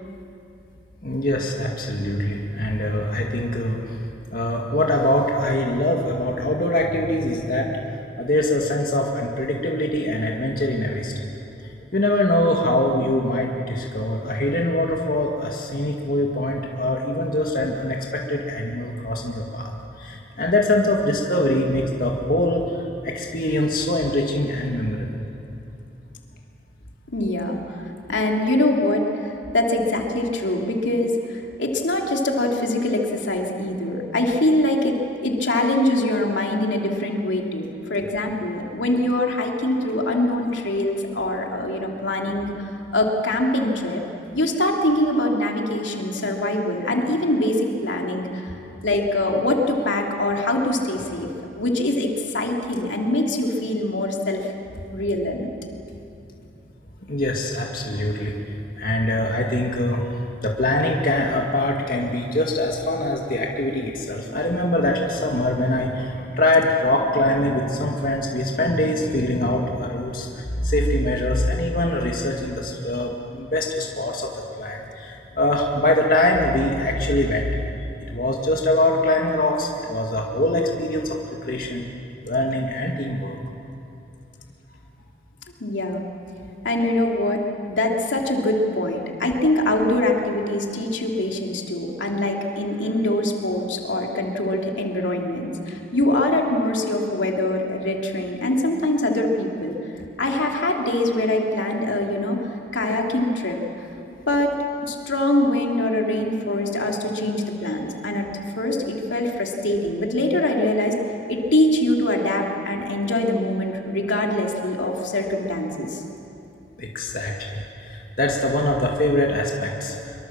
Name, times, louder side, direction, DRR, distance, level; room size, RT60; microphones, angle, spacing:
voice 1, 1.0-4.1 4.3-11.2 11.9-19.7 20.0-25.1 57.1-58.4 58.8-60.0 60.4-77.5 78.1-81.2 81.4-81.9 82.2-83.4 116.8-120.0, left 1 dB, 50° left, 0 dB, 2.0 m, -23 dB
voice 2, 27.1-27.6 28.1-35.0 35.2-44.0 44.3-48.5 48.8-54.5 54.9-55.5 85.6-86.0 86.6-99.7 100.2-102.4 102.7-103.6 104.3-104.6 104.8-108.3 108.6-111.0 111.3-116.0, left 1 dB, 90° left, 1 dB, 2.9 m, -23 dB
25.0 x 23.5 x 7.3 m, 2.8 s
head